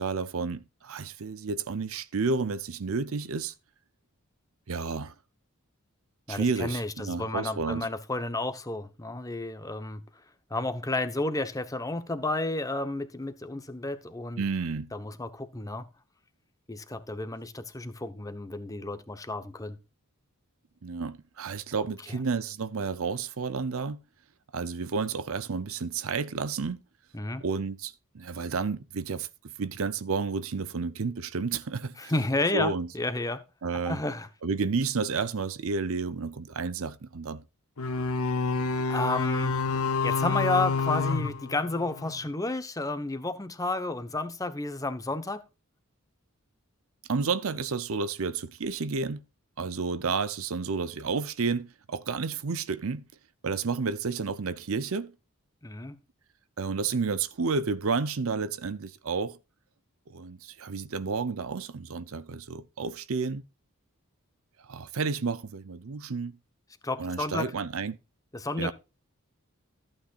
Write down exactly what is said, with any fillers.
Skala von: „Ah, ich will sie jetzt auch nicht stören, wenn's nicht nötig ist.“ Ja, Ja, das kenne schwierig, ich. Das ist ja, bei meiner bei herausfordernd. meiner Freundin auch so, ne? Die, ähm wir haben auch 'n kleinen Sohn, der schläft dann auch noch dabei, ähm, mit mit uns im Bett und Mhm. da muss man gucken, ne, wie's klappt. Da will man nicht dazwischen funken, wenn wenn die Leute mal schlafen können. Ja. Ah, ich glaube, mit Okay. Kindern ist es noch mal herausfordernder. Also, wir wollen uns auch erst mal 'n bisschen Zeit lassen Mhm. und ja, weil dann wird ja f gefühlt die ganze Morgenroutine von 'nem Kind bestimmt. Ja, So ja. und, Ja, ja. äh aber wir genießen das erst mal das Eheleben und dann kommt eins nach dem anderen. Ähm, jetzt haben wir ja quasi die ganze Woche fast schon durch, ähm, die Wochentage und Samstag. Wie ist es am Sonntag? Am Sonntag ist das so, dass wir zur Kirche gehen. Also, da ist es dann so, dass wir aufstehen, auch gar nicht frühstücken, weil das machen wir tatsächlich dann auch in der Kirche. Mhm. Äh, und das ist irgendwie ganz cool. Wir brunchen da letztendlich auch. Und ja, wie sieht der Morgen da aus am Sonntag? Also, aufstehen, ja, fertig machen, vielleicht mal duschen Ich glaube, und der dann steigt Sonntag man ein der Sonntag ja.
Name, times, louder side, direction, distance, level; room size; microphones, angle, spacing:
voice 1, 0.0-3.5 4.7-5.1 6.3-7.9 14.4-14.9 20.8-24.0 24.5-26.8 27.4-29.3 29.6-32.1 32.5-32.9 33.6-34.0 34.4-37.4 47.1-49.2 49.6-53.0 53.4-55.1 56.6-59.4 60.1-63.4 64.7-66.4 67.0-68.0 68.6-68.7, right 4 dB, 70° right, 0.6 m, -31 dB
voice 2, 6.3-10.0 10.5-14.4 14.9-15.9 16.7-19.8 22.1-22.2 27.1-27.4 32.0-33.4 33.9-34.3 38.9-39.6 40.0-45.4 55.6-56.0 66.8-67.5 68.3-68.7, left 2 dB, 15° left, 0.9 m, -31 dB
sound 1, 37.8-42.2, left 4 dB, 80° left, 1.2 m, -28 dB
14.0 x 8.8 x 2.4 m
head